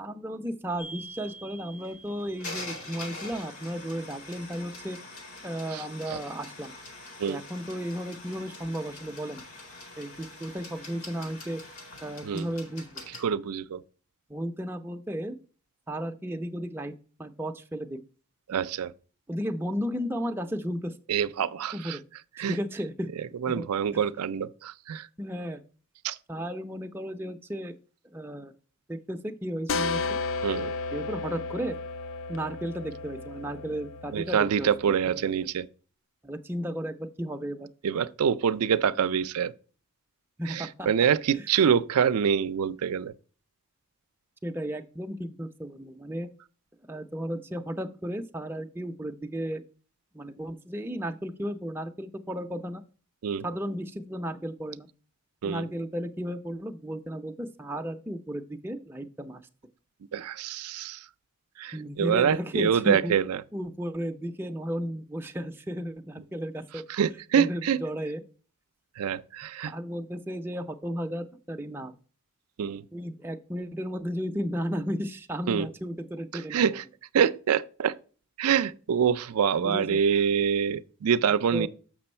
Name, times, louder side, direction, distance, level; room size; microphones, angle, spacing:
voice 1, 0.0-5.0 5.4-6.7 7.3-9.4 10.0-11.6 12.0-13.0 14.3-15.4 15.9-16.9 17.2-18.0 19.3-20.9 21.7-22.0 22.4-23.1 23.5-23.7 25.2-25.6 26.3-27.8 28.1-28.5 28.9-30.2 30.9-31.8 32.3-34.7 35.2-35.3 36.2-37.7 40.4-40.9 41.3-41.6 44.4-46.3 46.9-49.6 50.1-52.8 53.4-54.9 55.4-59.4 61.7-63.1 63.5-66.8 67.3-68.2 69.7-72.0 72.9-76.7 79.6-80.0 81.3-81.7, equal, 10° right, 0.4 m, -34 dB
sound 1, 0.8-13.2, left 2 dB, 80° left, 2.3 m, -44 dB
voice 2, 13.2-13.8 18.5-18.9 21.1-22.0 22.4-22.6 23.4-25.1 26.0-26.2 30.4-30.7 34.1-35.7 37.8-39.5 40.5-43.1 53.2-53.4 55.4-55.6 60.1-61.0 61.6-63.4 66.9-67.8 69.0-69.7 72.6-72.8 75.5-75.7 76.3-76.8 77.1-78.0 78.4-81.7, right 7 dB, 85° right, 0.4 m, -26 dB
sound 2, 29.7-35.1, left 4 dB, 65° left, 0.4 m, -34 dB
6.8 x 6.1 x 4.3 m
head